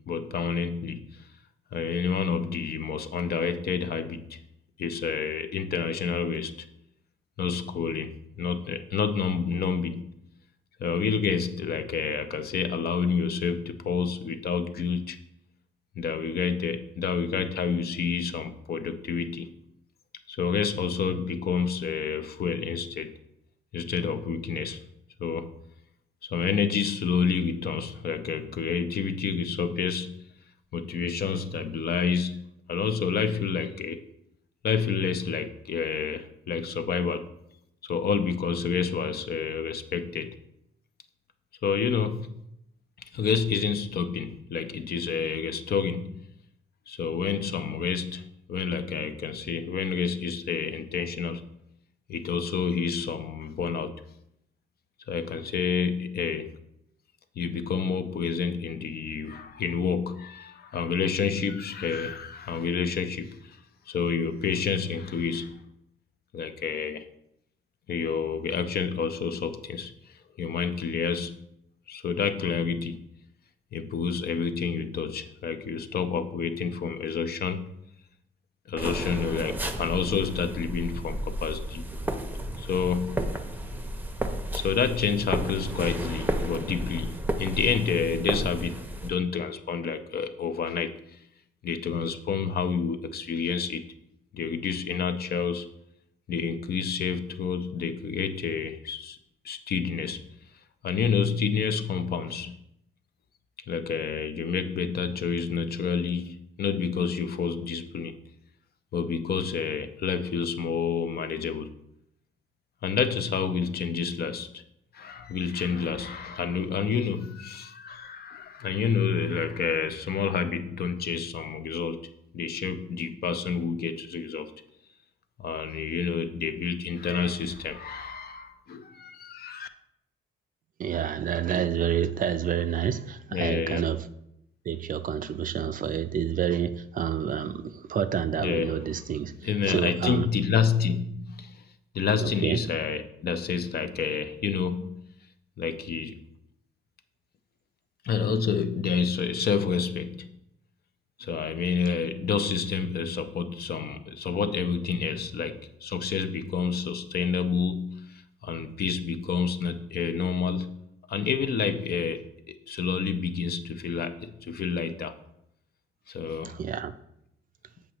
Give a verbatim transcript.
but permanently. And one of the most underrated habits is uh, international rest, not scrolling, not uh, not numb, numbing. So real rest, like uh, I can say, allowing yourself to pause without guilt. That regard uh, that regard how you see some productivity. So rest also becomes uh, fuel instead instead of weakness. So some energy slowly returns, like uh, creativity resurfaces, motivation stabilize, and also life feel like a life feel less like uh, like survival. So all because rest was uh, respected. So you know, rest isn't stopping, like it is uh, restoring. So when some rest, when like I can say, when rest is uh, intentional, it also is some burnout. So I can say uh, you become more present in the in work and relationships uh, and relationship. So your patience increase, like uh, your reaction also softens, your mind clears. So that clarity improves everything you touch. Like you stop operating from exhaustion, exhaustion, like, and also start living from capacity. So So that change happens quietly but deeply. In the end, uh, these habits don't transform like uh, overnight. They transform how you experience it. They reduce inner chills. They increase self-trust. They create a s- steadiness. And you know, steadiness compounds. Like uh, you make better choice naturally, not because you force discipline, but because uh, life feels more manageable. And that is how will changes last. Will change last. And and you know, and you know, like a small habit don't chase some result. They shape the person who gets the result. And you know, they build internal system. Yeah, that, that is very that is very nice. Yeah, I yeah, kind of take your contribution for it. It's very um, um important that we yeah. know these things. And uh, So I think the um last thing, the last thing is okay. uh, that says like uh, you know, like uh, and also there is uh, self-respect. So I mean, uh, those systems uh, support some support everything else. Like success becomes sustainable, and peace becomes not uh, normal, and even life uh, slowly begins to feel like to feel lighter. So Yeah.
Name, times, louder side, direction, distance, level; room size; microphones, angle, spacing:
voice 1, 0.1-1.3 1.7-4.4 4.8-6.7 7.4-10.0 10.8-15.2 16.0-19.5 20.3-23.2 23.7-24.8 25.2-25.6 26.2-30.2 30.7-34.1 34.6-37.3 37.8-40.4 41.6-42.4 43.1-46.2 46.9-51.6 52.1-54.0 55.1-56.5 57.4-65.7 66.3-67.1 67.9-69.9 70.4-71.5 71.9-73.1 73.7-77.7 78.7-81.8 82.6-83.3 84.5-91.2 91.6-93.9 94.3-95.7 96.3-99.2 99.4-100.2 100.8-102.5 103.7-108.2 108.9-111.8 112.8-114.6 114.9-124.5 125.4-129.7 133.3-133.9 138.4-139.0 139.4-141.6 141.9-145.0 145.6-146.2 148.0-150.3 151.2-160.8 161.1-165.1 166.1-166.6, left 6 dB, 50° left, 0.6 m, -29 dB
sound 1, 78.8-89.1, right 1 dB, 10° right, 0.7 m, -32 dB
voice 2, 130.8-134.0 134.7-139.3 139.7-140.3 142.2-142.6 166.4-166.9, right 9 dB, 45° right, 0.4 m, -28 dB
7.5 x 5.0 x 2.9 m
cardioid pair, 90°, 20 cm